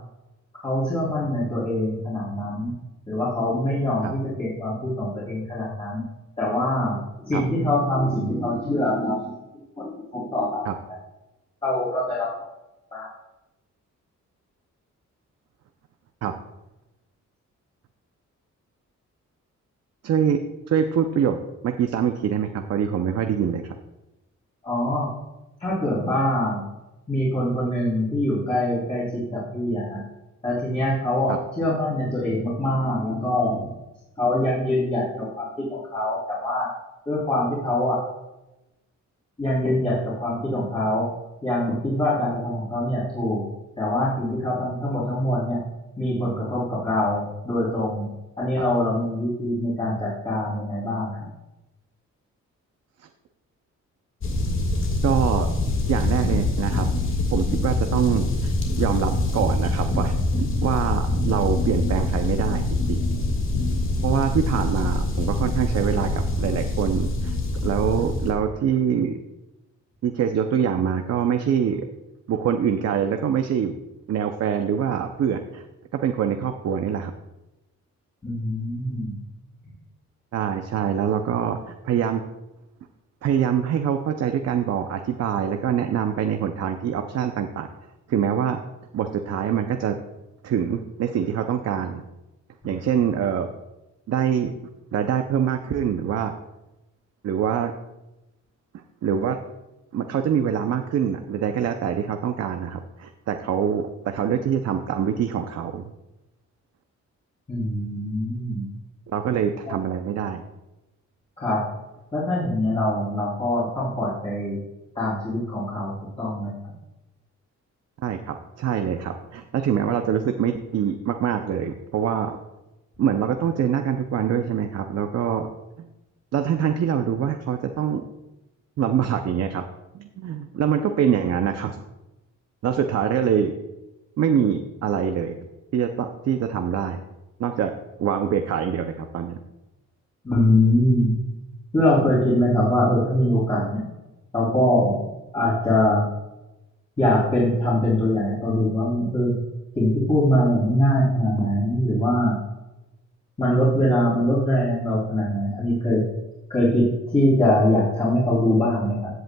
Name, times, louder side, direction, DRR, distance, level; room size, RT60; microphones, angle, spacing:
voice 1, 0.6-2.7 3.1-6.0 6.4-9.4 9.8-10.7 11.6-12.3 12.9-13.1 24.6-25.1 25.6-26.6 27.1-30.0 30.4-33.7 34.2-36.7 37.0-38.0 39.4-41.0 41.4-43.4 43.8-45.6 46.0-48.1 48.4-51.1 78.2-79.1 107.5-108.7 111.4-111.6 112.1-114.6 114.9-116.5 140.2-141.1 141.7-143.8 144.3-144.9 145.3-146.0 147.0-149.4 149.7-152.4 153.4-156.0 156.5-156.9 157.1-159.1, left 1 dB, 20° left, -9 dB, 2.9 m, -23 dB
voice 2, 20.0-20.4 20.7-23.8 31.3-31.4 55.0-55.5 55.9-56.9 57.3-58.5 58.8-63.0 64.0-67.4 67.6-69.2 70.0-71.9 72.3-73.7 74.1-75.6 75.9-77.1 80.3-82.2 83.2-87.7 88.1-88.6 88.9-90.0 90.4-92.0 92.6-93.5 94.1-94.5 94.9-96.3 97.2-97.7 99.0-99.4 99.9-105.9 109.1-110.4 118.0-122.4 123.0-125.5 125.8-125.9 126.3-128.0 128.8-129.6 129.9-131.8 132.6-133.5 134.2-135.4 135.7-137.0 137.4-137.7 138.0-139.4, right 8 dB, 60° right, 6 dB, 0.6 m, -24 dB
sound 1, 54.2-68.3, left 2 dB, 45° left, 1.7 m, -24 dB
15.0 x 8.0 x 2.2 m, 0.98 s
wide cardioid pair, 160°, 30 cm